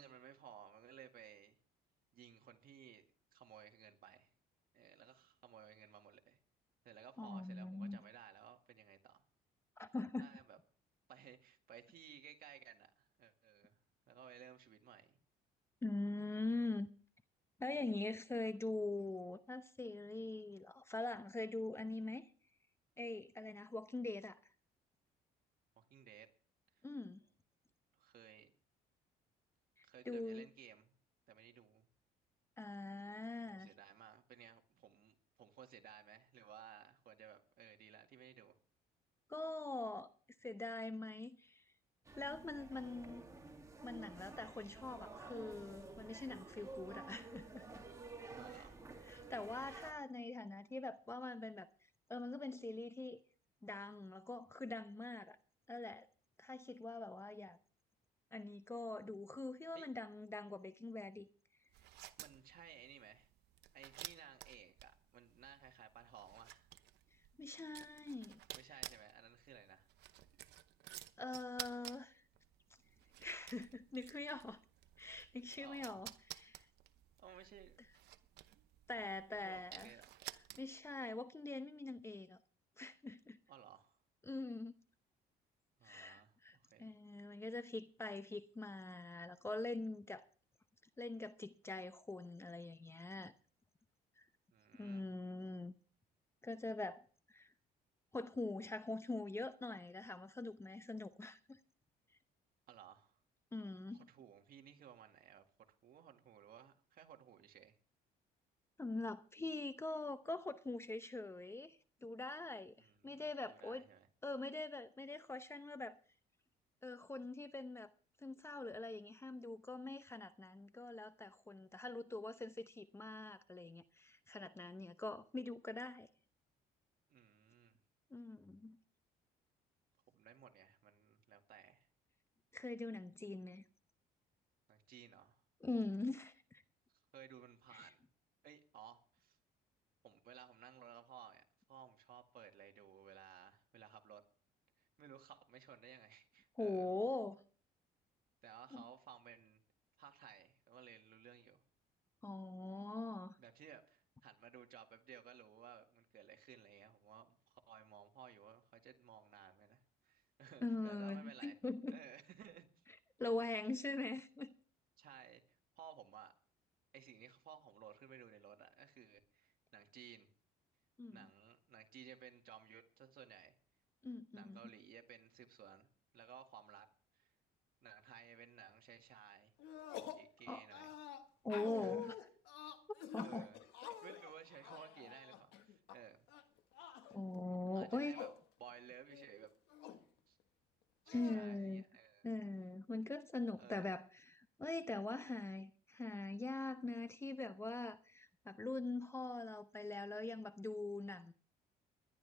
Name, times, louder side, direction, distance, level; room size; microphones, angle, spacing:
voice 1, 0.0-1.6 2.1-3.0 3.3-4.3 4.7-6.4 6.8-9.2 10.2-10.6 11.1-13.8 14.1-15.2 17.7-17.8 25.8-26.3 26.8-26.9 27.9-28.5 29.8-30.9 31.3-31.9 33.4-38.6 48.3-48.9 59.8-59.9 62.2-63.3 63.7-66.7 68.5-69.9 75.5-76.0 77.2-77.8 79.3-80.2 83.5-84.0 85.8-86.9 94.5-95.1 102.7-103.2 103.9-105.5 105.8-107.8 112.8-114.1 127.1-127.8 130.1-131.9 134.7-135.4 137.1-138.1 138.4-139.4 140.0-141.4 141.7-144.2 144.8-146.9 148.4-149.6 150.0-151.6 153.4-161.6 161.9-162.8 163.3-163.4 165.0-165.4 165.8-166.3 166.9-170.3 171.1-173.6 174.3-175.9 176.1-176.9 177.1-177.3 177.8-179.5 180.1-180.9 181.7-182.1 183.2-183.6 184.0-185.4 185.6-186.3 187.7-188.3 188.6-189.5 190.3-190.4 191.1-192.3 193.6-193.9, right 9 dB, 60° right, 2.0 m, -58 dB
voice 2, 7.2-8.0 9.8-10.3 15.8-16.9 17.6-22.3 23.0-24.4 26.8-27.2 29.8-30.5 32.6-33.7 39.3-40.1 40.4-41.6 42.2-43.2 43.8-47.8 48.5-48.7 49.1-51.7 52.1-53.2 53.6-55.4 55.7-56.1 56.4-57.6 58.3-61.3 67.4-68.4 71.2-72.2 73.2-74.6 75.0-76.7 78.9-79.9 80.6-82.4 82.8-83.4 84.2-84.7 85.8-90.2 91.0-93.3 94.2-94.3 94.8-95.7 96.4-97.0 97.3-97.5 98.1-101.6 103.5-104.1 108.8-113.8 114.2-116.0 116.8-117.9 118.2-126.1 128.1-128.8 132.5-133.6 135.6-136.6 137.7-137.9 146.6-147.4 148.7-148.8 152.2-153.4 160.6-162.0 163.2-164.5 171.0-171.3 174.0-174.6 180.5-180.6 181.4-182.2 183.1-183.5 187.1-188.2 191.1-191.8 192.2-201.3, left 2 dB, 15° left, 0.8 m, -44 dB
sound 1, 42.0-49.9, right 3 dB, 20° right, 2.5 m, -53 dB
sound 2, 61.7-80.9, right 15 dB, 80° right, 0.9 m, -54 dB
sound 3, 179.6-180.3 180.7-186.0 186.3-187.2 187.8-188.4 188.8-188.9 189.1-190.0 191.1-191.4, left 11 dB, 85° left, 1.5 m, -49 dB
19.5 x 11.5 x 3.4 m
cardioid pair, 110°, 17 cm